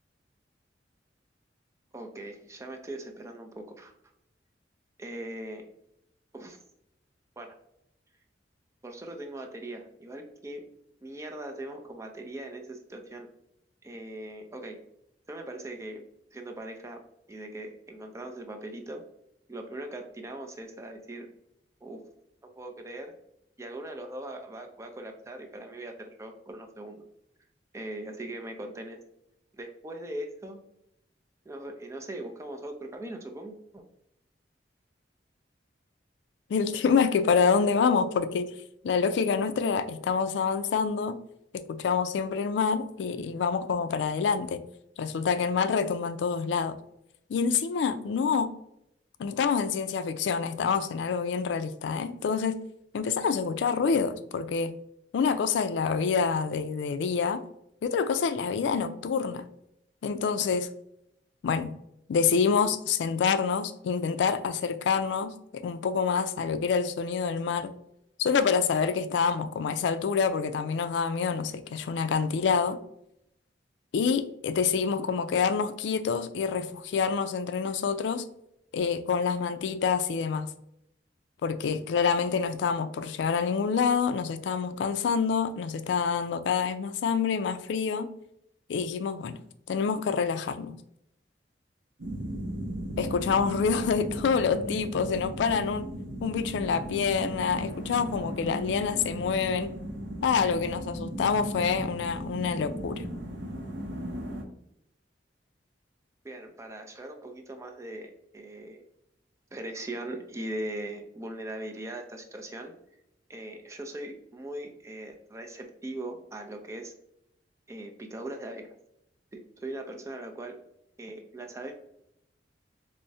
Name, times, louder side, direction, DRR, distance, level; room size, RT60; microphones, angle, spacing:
voice 1, 1.9-3.9 5.0-5.6 6.3-6.6 7.4-7.5 8.8-10.6 11.0-13.3 13.8-14.8 15.3-16.0 16.3-17.0 17.3-19.0 19.5-21.3 21.8-22.1 22.6-23.1 23.6-27.0 27.7-29.0 29.5-30.6 31.5-33.8 106.2-108.8 109.5-112.7 113.3-116.9 117.7-118.7 119.3-120.6 121.0-121.7, right 1 dB, 15° right, 3 dB, 0.4 m, -40 dB
voice 2, 36.5-38.5 38.8-41.2 41.7-44.6 45.0-46.8 47.3-48.5 49.2-52.6 52.9-54.7 55.1-57.4 57.8-59.5 60.0-60.7 61.4-61.7 62.1-67.7 68.2-72.8 73.9-78.2 78.7-80.5 81.4-88.1 88.7-89.4 89.7-90.8 93.0-95.9 96.2-99.7 100.2-103.0, left 6 dB, 75° left, 11 dB, 0.3 m, -27 dB
sound 1, 92.0-104.4, right 1 dB, 80° right, 0.6 m, -36 dB
4.6 x 2.0 x 2.6 m, 0.78 s
head